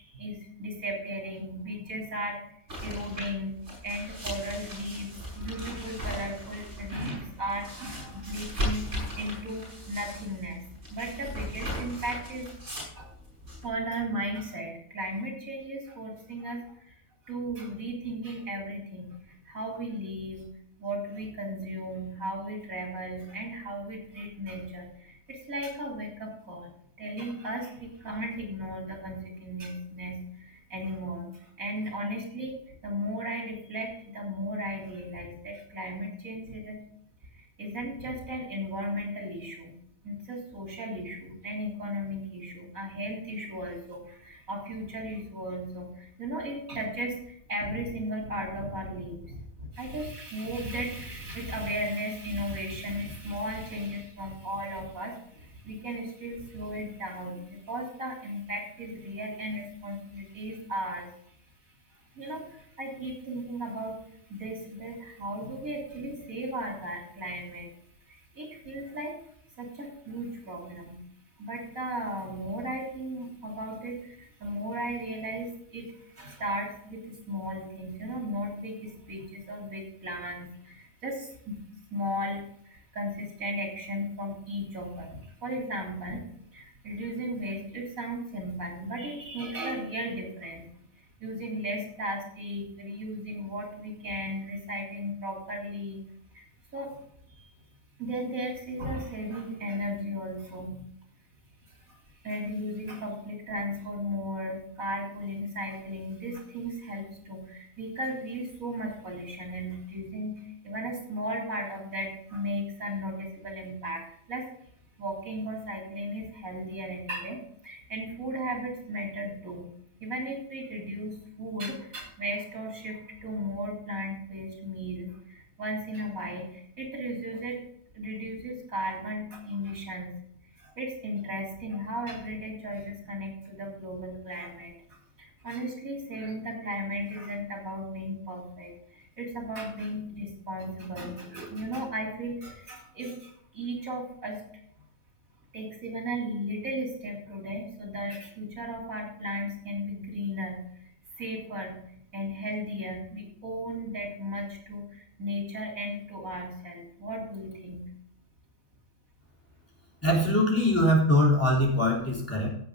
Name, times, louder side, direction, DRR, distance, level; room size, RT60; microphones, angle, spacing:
voice 1, 0.0-2.4 2.8-3.5 3.8-10.6 10.9-12.5 13.0-13.1 13.6-17.0 17.3-20.5 20.8-32.6 32.8-36.8 37.3-39.7 40.0-61.1 62.1-64.0 64.3-67.7 68.1-69.2 69.6-71.0 71.4-81.6 81.9-86.3 86.5-90.7 91.2-96.0 96.3-96.4 96.7-97.0 97.4-97.5 98.0-100.9 101.9-102.0 102.2-114.5 115.0-117.4 117.6-119.7 120.0-127.6 127.9-130.1 130.5-144.4 145.5-150.9 151.2-151.8 152.1-157.9, equal, 85° right, -1 dB, 3.8 m, -36 dB
sound 1, 2.7-13.7, equal, 60° right, 6.7 m, -38 dB
voice 2, 160.0-162.5, left 1 dB, 10° left, -4 dB, 3.7 m, -23 dB
16.5 x 7.8 x 3.9 m, 0.67 s
omnidirectional pair, 1.4 m